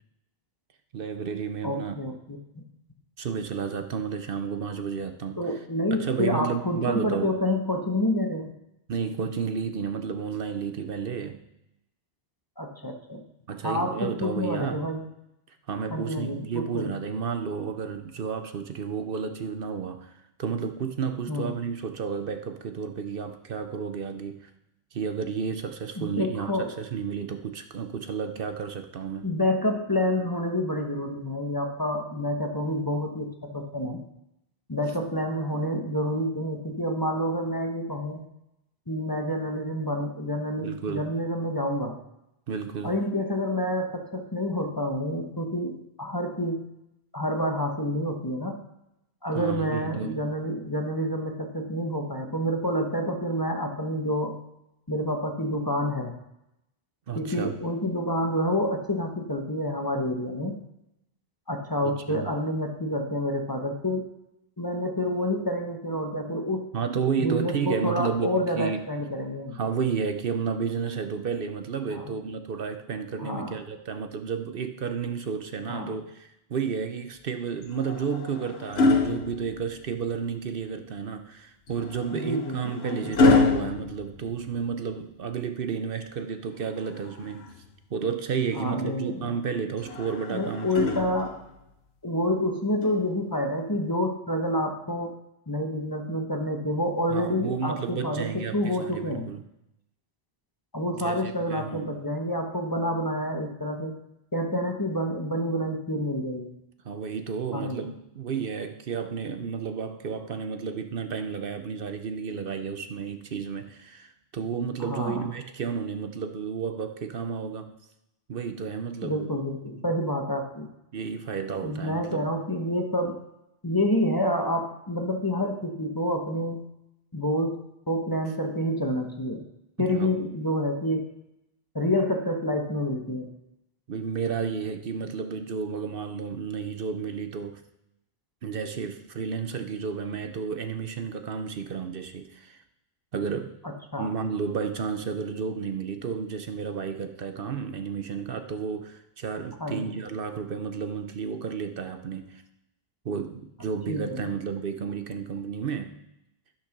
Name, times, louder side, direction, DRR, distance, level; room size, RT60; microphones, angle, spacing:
voice 1, 0.9-2.0 3.2-5.4 5.9-7.4 8.9-11.4 13.5-14.9 15.7-24.5 24.9-29.3 40.6-41.1 42.5-43.0 49.3-50.2 57.1-57.5 61.8-62.3 66.7-68.8 69.5-87.5 87.9-91.0 97.1-99.5 100.9-101.9 106.8-117.7 118.3-119.3 119.8-119.9 120.9-122.3 129.8-130.2 133.9-137.6 138.4-142.6 143.1-143.6 144.0-152.4 153.0-156.0, right 6 dB, 65° right, 8 dB, 0.9 m, -32 dB
voice 2, 1.6-2.6 5.4-8.5 12.6-13.2 13.6-15.0 15.9-17.0 21.3-21.5 26.0-26.7 29.2-34.0 34.7-38.2 38.9-42.0 42.8-46.6 47.1-48.6 49.2-54.4 54.9-56.1 57.1-60.6 61.5-64.0 64.6-66.6 67.2-69.6 71.9-72.1 73.2-73.6 75.7-75.9 82.1-83.1 88.5-89.3 90.3-91.3 92.0-95.1 95.5-99.3 100.7-103.9 104.3-106.5 107.5-107.9 114.8-115.3 119.0-120.7 121.6-123.2 123.6-126.6 127.1-127.6 127.9-129.4 129.8-131.0 131.7-133.3 143.9-144.1 149.6-149.9 153.9-154.3, left 1 dB, 20° left, 3 dB, 1.1 m, -28 dB
sound 1, 77.6-80.1 81.7-84.9 86.6-87.8 89.8-91.6 92.8-93.0, left 3 dB, 85° left, 1.2 m, -27 dB
11.5 x 5.9 x 6.0 m, 0.86 s
omnidirectional pair, 1.0 m